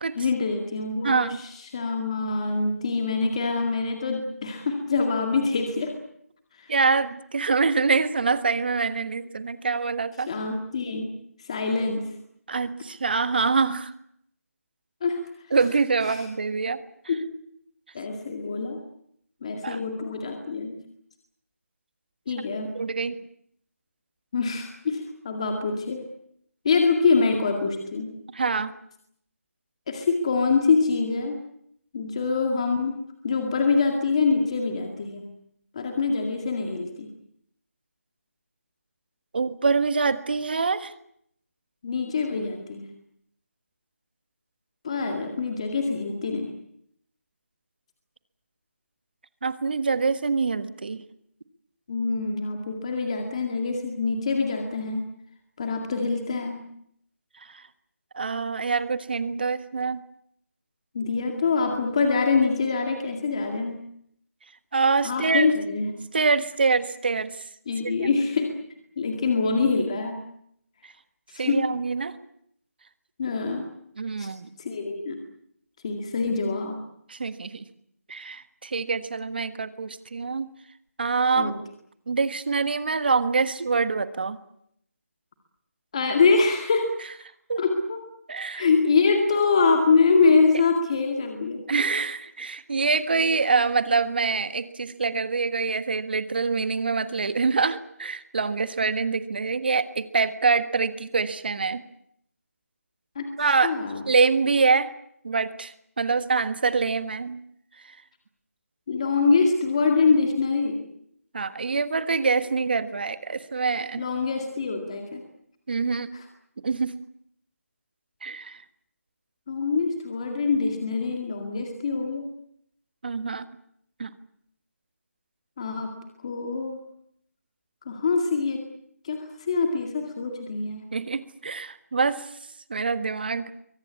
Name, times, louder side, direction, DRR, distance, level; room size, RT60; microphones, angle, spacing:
voice 1, 0.2-5.9 6.6-6.7 10.3-11.1 11.4-12.1 15.0-15.2 16.0-16.3 17.1-17.3 17.9-18.8 19.4-20.8 22.3-22.7 24.3-26.0 26.6-28.1 29.9-31.4 31.9-33.0 33.2-35.3 35.7-37.1 41.8-42.9 44.8-46.5 51.9-55.1 55.6-56.6 60.9-63.8 65.0-65.9 67.7-68.5 69.0-70.2 71.3-71.6 73.2-73.7 74.2-74.3 74.6-75.2 75.8-76.8 81.4-81.6 85.9-86.9 87.6-88.0 88.5-91.6 103.2-103.3 103.6-104.0 108.9-110.8 114.0-115.2 116.1-116.2 119.5-122.3 125.6-126.0 126.2-126.8 127.9-128.7 129.0-130.8, left 4 dB, 25° left, 4 dB, 2.0 m, -24 dB
voice 2, 1.0-1.4 6.7-10.3 12.5-13.9 15.5-16.8 19.6-19.8 22.7-23.2 28.3-28.7 39.3-40.9 49.4-51.0 57.5-57.6 58.1-60.0 64.7-65.5 66.1-67.4 68.0-68.1 71.4-72.2 74.0-74.5 77.1-77.6 78.1-80.5 81.0-81.5 82.1-84.4 87.5-87.6 88.3-88.7 91.7-101.8 103.4-103.7 104.1-104.9 105.2-107.4 111.3-114.0 115.7-116.1 116.6-117.0 118.2-118.6 123.0-123.5 124.0-124.1 130.9-132.3 132.7-133.5, right 4 dB, 40° right, 13 dB, 1.5 m, -25 dB
23.5 x 18.0 x 9.7 m, 0.70 s
figure-of-eight pair, 175°, 8 cm